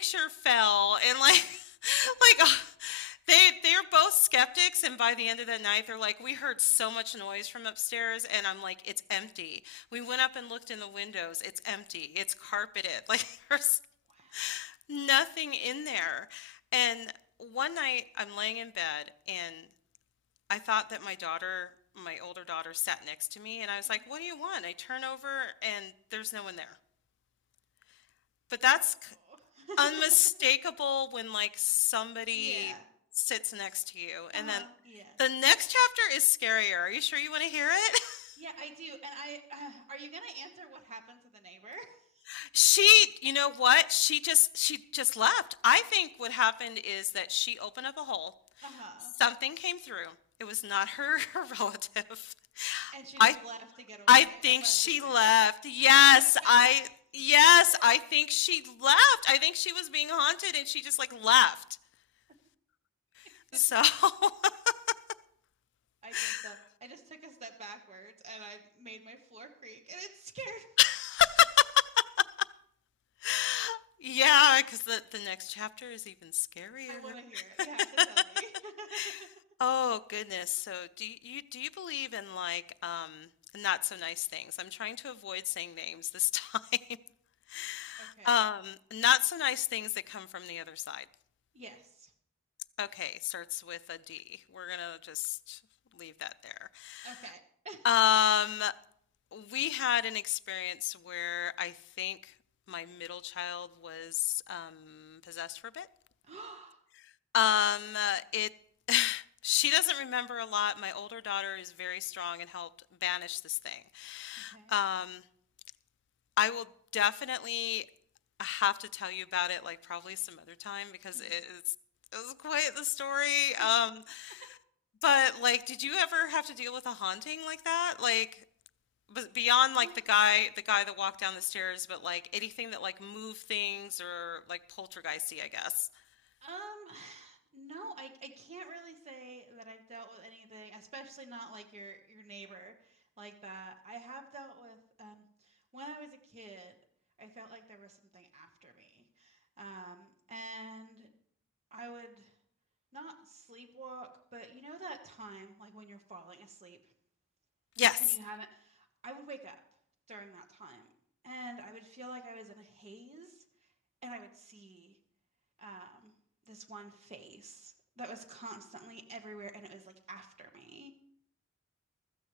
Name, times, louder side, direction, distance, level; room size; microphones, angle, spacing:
voice 1, 0.0-13.8 14.3-17.1 17.4-19.7 20.5-21.7 22.0-26.7 28.6-29.1 29.8-32.7 33.3-34.6 35.2-38.4 42.3-48.3 49.2-50.1 50.4-52.9 53.2-53.4 54.1-56.9 57.1-61.6 63.5-64.3 66.1-66.5 70.8-71.9 72.2-72.3 73.2-77.0 78.0-78.1 78.9-79.2 79.6-83.3 83.5-86.6 87.5-91.0 92.8-95.6 96.0-97.1 97.8-98.7 99.3-102.2 102.7-105.9 107.3-108.5 108.9-112.7 113.0-115.2 116.4-116.7 116.9-117.8 118.4-121.6 122.1-124.4 125.0-128.3 129.1-135.7 157.8-158.0, left 11 dB, 65° left, 0.4 m, -28 dB
voice 2, 14.1-14.6 23.8-24.1 28.7-28.9 29.2-29.8 32.3-32.9 34.3-35.2 38.4-42.4 48.6-49.1 52.9-54.7 55.0-55.4 55.9-56.8 57.7-58.0 63.5-63.6 66.0-70.7 76.9-79.3 88.0-88.4 91.5-92.1 97.0-97.9 106.2-106.8 114.4-114.7 121.1-121.3 123.6-123.8 129.7-130.0 136.4-146.7 147.2-151.1 151.7-152.3 152.9-156.9 158.0-159.6 160.1-160.9 161.2-163.4 164.0-165.0 165.6-166.1 166.5-170.9, right 2 dB, 35° right, 1.2 m, -47 dB
15.5 x 13.5 x 3.1 m
head